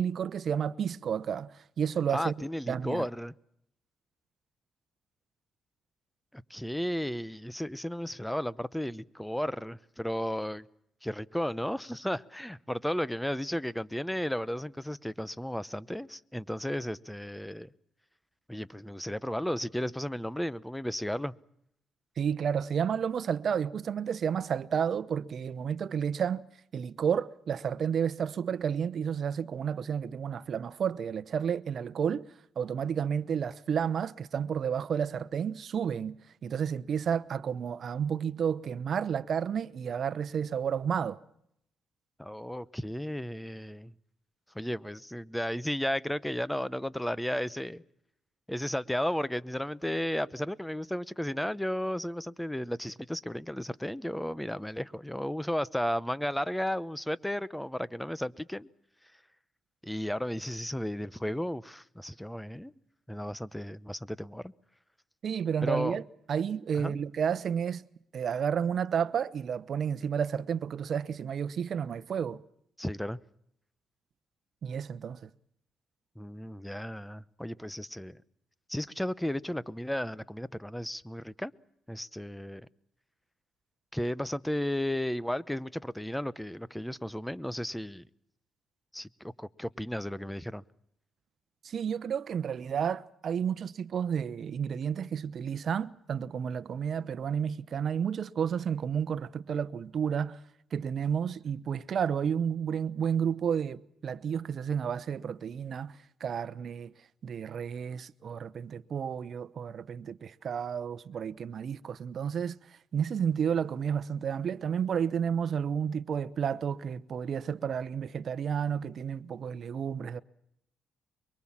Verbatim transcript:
licor que se llama pisco acá, y eso lo Ah, hace tiene cambiar. licor. Ok, ese, ese no me esperaba, la parte de licor, pero qué rico, ¿no? Por todo lo que me has dicho que contiene, la verdad son cosas que consumo bastantes. Entonces, este, oye, pues me gustaría probarlo. Si quieres, pásame el nombre y me pongo a investigarlo. Sí, claro, se llama lomo saltado y justamente se llama saltado porque el momento que le echan el licor, la sartén debe estar súper caliente y eso se hace con una cocina que tenga una flama fuerte. Y al echarle el alcohol, automáticamente las flamas que están por debajo de la sartén suben y entonces empieza a como a un poquito quemar la carne y agarra ese sabor ahumado. Ok. Oye, pues de ahí sí ya creo que ya no, no controlaría ese, ese salteado porque sinceramente, a pesar de que me gusta mucho cocinar, yo soy bastante de las chispitas que brincan del sartén. Yo, mira, me alejo. Yo uso hasta manga larga, un suéter como para que no me salpiquen. Y ahora me dices eso de, del fuego, uf, no sé yo, ¿eh? Me da bastante, bastante temor. Sí, pero en realidad Pero, ahí eh, ajá. lo que hacen es eh, agarran una tapa y la ponen encima de la sartén porque tú sabes que si no hay oxígeno no hay fuego. Sí, claro. Y eso entonces. Mm, ya. Oye, pues este, sí he escuchado que de hecho la comida, la comida peruana es muy rica. Este, que es bastante igual, que es mucha proteína lo que, lo que ellos consumen. No sé si, si, o co- qué opinas de lo que me dijeron. Sí, yo creo que en realidad hay muchos tipos de ingredientes que se utilizan, tanto como en la comida peruana y mexicana. Hay muchas cosas en común con respecto a la cultura que tenemos y pues claro, hay un buen, buen grupo de platillos que se hacen a base de proteína, carne, de res, o de repente pollo, o de repente pescados, por ahí que mariscos. Entonces, en ese sentido la comida es bastante amplia. También por ahí tenemos algún tipo de plato que podría ser para alguien vegetariano, que tiene un poco de legumbres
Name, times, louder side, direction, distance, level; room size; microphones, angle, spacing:
voice 1, 0.0-2.3 2.7-3.1 22.2-26.5 26.7-32.3 32.6-36.2 36.4-41.2 65.2-66.0 66.3-67.8 68.1-72.4 74.6-75.3 91.6-100.4 100.7-106.9 107.2-112.6 112.9-120.2, right 7 dB, 55° right, 1.0 m, -31 dB
voice 2, 2.1-3.3 6.3-10.7 11.0-17.7 18.5-21.3 42.2-43.9 44.5-47.8 48.5-58.7 59.8-62.7 63.1-64.5 65.6-65.9 66.8-67.0 72.8-73.2 76.2-78.2 78.7-81.5 81.9-82.7 83.9-88.1 88.9-90.6, equal, 5° left, 0.8 m, -34 dB
24.0 x 23.5 x 7.4 m
cardioid pair, 90°, 0 cm